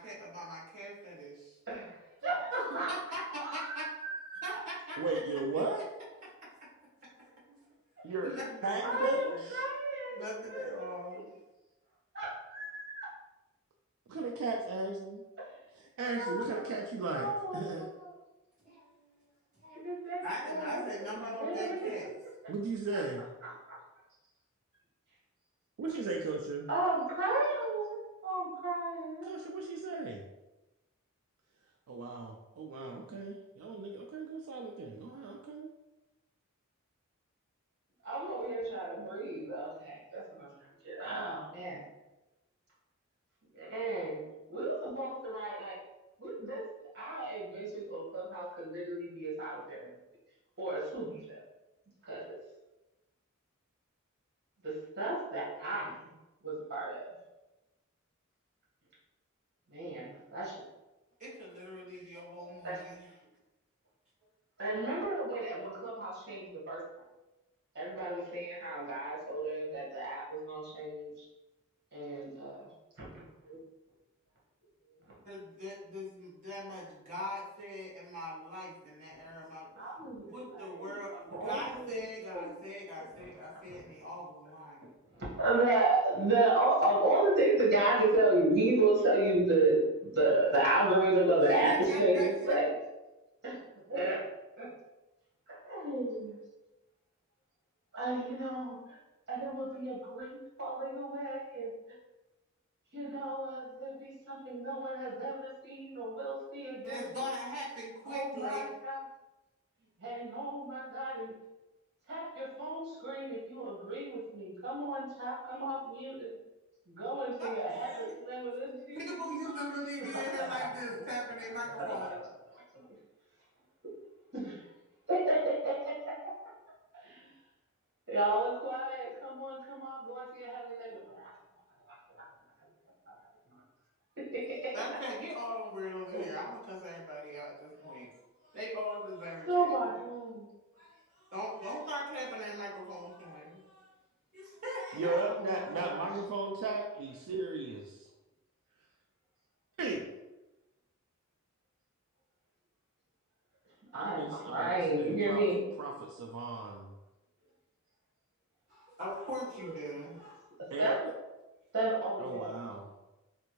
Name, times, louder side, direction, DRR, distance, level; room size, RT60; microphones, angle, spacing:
voice 1, 0.0-1.6 2.9-3.9 4.4-5.2 5.5-5.6 6.4-6.5 7.5-7.7 8.2-9.5 10.1-11.2 18.6-18.8 19.6-19.8 20.2-22.1 61.2-63.1 75.2-79.7 80.2-84.9 91.6-92.3 106.8-108.6 117.4-118.1 118.9-122.1 134.5-138.1 138.4-139.7 140.7-143.9 144.3-145.1 145.6-145.7 158.7-160.5, equal, 35° right, -6 dB, 1.5 m, -41 dB
voice 2, 1.7-4.6 8.3-10.2 10.5-11.2 12.1-13.1 15.4-15.5 16.1-16.6 17.1-18.1 19.7-21.9 22.2-22.5 22.9-23.0 23.4-23.8 26.7-29.3 38.0-41.8 43.5-45.8 46.2-46.7 46.9-49.9 50.6-51.4 52.0-52.4 54.6-56.1 56.4-57.1 59.7-60.6 62.6-62.8 64.6-66.8 67.7-71.2 71.9-72.7 73.0-73.6 75.1-75.2 79.7-82.5 83.2-83.3 83.6-83.8 85.1-92.7 93.4-93.6 93.9-94.2 94.6-94.7 95.5-96.4 97.9-99.0 99.3-101.7 102.9-107.3 108.0-109.0 110.0-111.3 112.1-116.4 116.9-120.7 121.8-121.9 122.5-122.8 124.3-124.7 125.1-126.5 126.9-127.3 128.1-131.3 131.9-132.2 133.1-133.2 134.2-134.7 136.1-136.3 139.5-140.5 145.2-146.1 153.9-155.6 160.8-161.0 161.7-162.5, right 2 dB, 55° right, -6 dB, 1.4 m, -33 dB
voice 3, 5.0-5.8 8.0-8.3 8.6-9.6 14.1-15.2 16.0-17.9 22.5-23.3 25.8-26.7 29.2-30.2 31.9-35.7 144.9-148.1 149.8-150.1 153.9-155.4 155.8-156.9 160.7-161.1 162.2-162.9, right 3 dB, 80° right, 1 dB, 0.3 m, -36 dB
3.3 x 2.5 x 3.0 m, 1.0 s
head